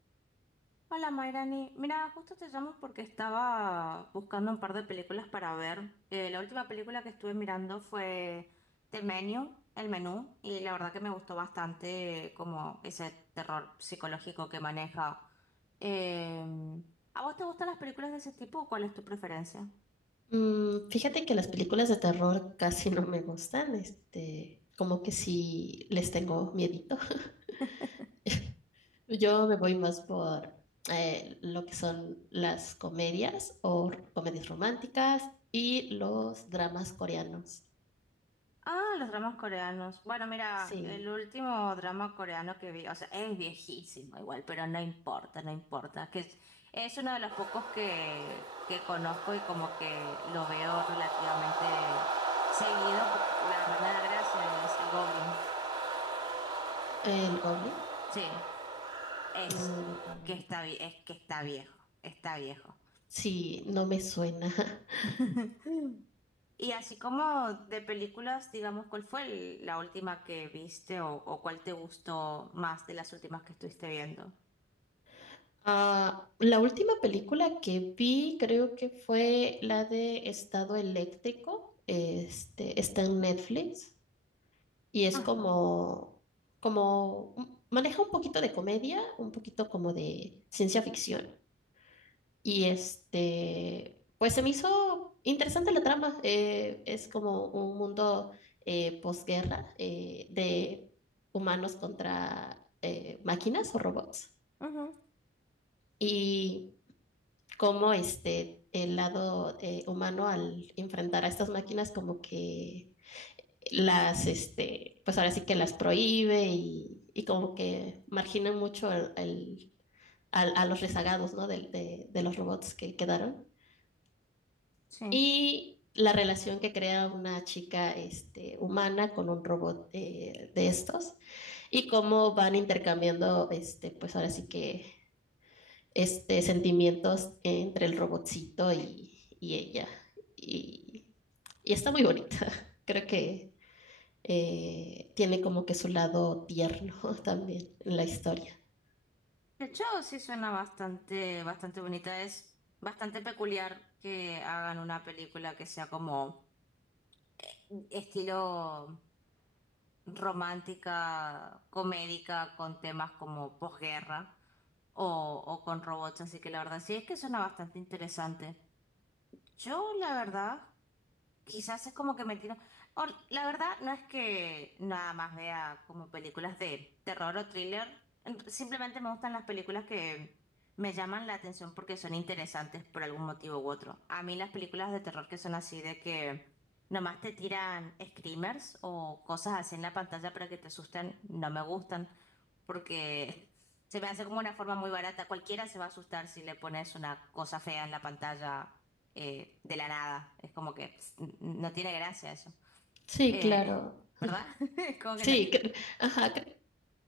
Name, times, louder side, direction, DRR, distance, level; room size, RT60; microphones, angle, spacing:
voice 1, 0.9-8.4 8.9-15.2 15.8-16.8 17.1-19.7 27.6-28.1 38.7-52.0 52.5-55.4 58.1-58.4 59.3-59.7 60.2-61.8 62.0-62.7 65.0-66.0 66.6-74.3 85.1-85.3 104.6-104.9 124.9-125.2 149.6-152.4 152.8-156.3 157.4-159.0 160.1-164.3 165.0-168.5 169.6-170.7 171.5-178.0 178.2-180.3 180.8-186.4 186.9-192.4 192.7-193.4 193.9-198.7 199.2-200.2 200.6-202.8 203.3-203.7 204.2-205.4, left 2 dB, 15° left, 9 dB, 0.8 m, -39 dB
voice 2, 20.3-24.5 24.8-27.7 28.3-28.4 29.1-30.4 30.8-35.2 35.5-37.6 40.7-41.0 57.0-57.8 59.5-60.3 63.1-65.2 75.1-75.4 75.6-76.1 76.4-81.6 81.9-83.9 84.9-86.0 86.6-89.3 89.6-91.2 92.4-93.8 94.2-95.0 95.2-98.2 98.7-100.8 101.3-102.5 102.8-104.3 106.0-106.6 107.6-108.5 108.7-112.8 113.1-113.3 113.7-114.8 115.1-116.9 117.2-119.6 120.3-123.4 125.1-125.6 126.0-134.9 135.7-139.1 139.4-140.0 140.4-140.7 141.6-142.6 142.9-143.4 143.8-144.0 144.2-148.6 203.1-203.9 205.2-206.4, left 2 dB, 40° left, 8 dB, 2.0 m, -32 dB
sound 1, 47.3-60.1, right 3 dB, 25° right, 3.9 m, -35 dB
24.5 x 18.0 x 2.8 m, 0.34 s
head